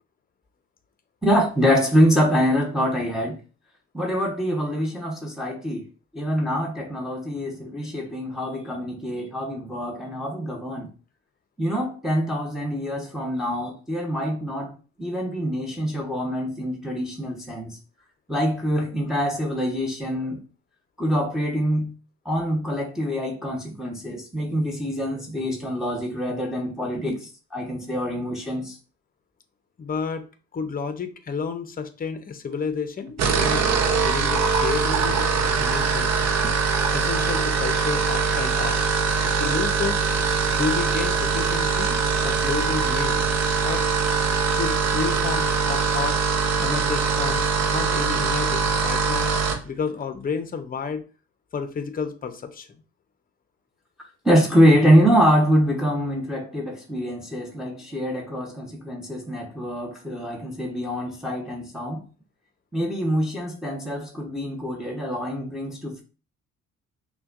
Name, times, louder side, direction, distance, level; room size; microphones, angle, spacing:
voice 1, 1.2-3.4 3.9-5.9 6.1-10.9 11.6-17.8 18.3-20.4 21.0-21.9 22.2-28.8 54.2-62.0 62.7-66.0, equal, ahead, 0.9 m, -24 dB
voice 2, 29.8-30.3 30.5-33.7 34.0-36.1 36.9-38.8 39.2-40.0 40.5-43.2 43.6-43.8 44.6-46.2 46.6-49.3 49.6-51.0 51.5-52.7, left 5 dB, 30° left, 0.6 m, -31 dB
sound 1, 33.1-49.6, right 5 dB, 60° right, 0.7 m, -22 dB
5.5 x 2.3 x 2.4 m
cardioid pair, 90°, 30 cm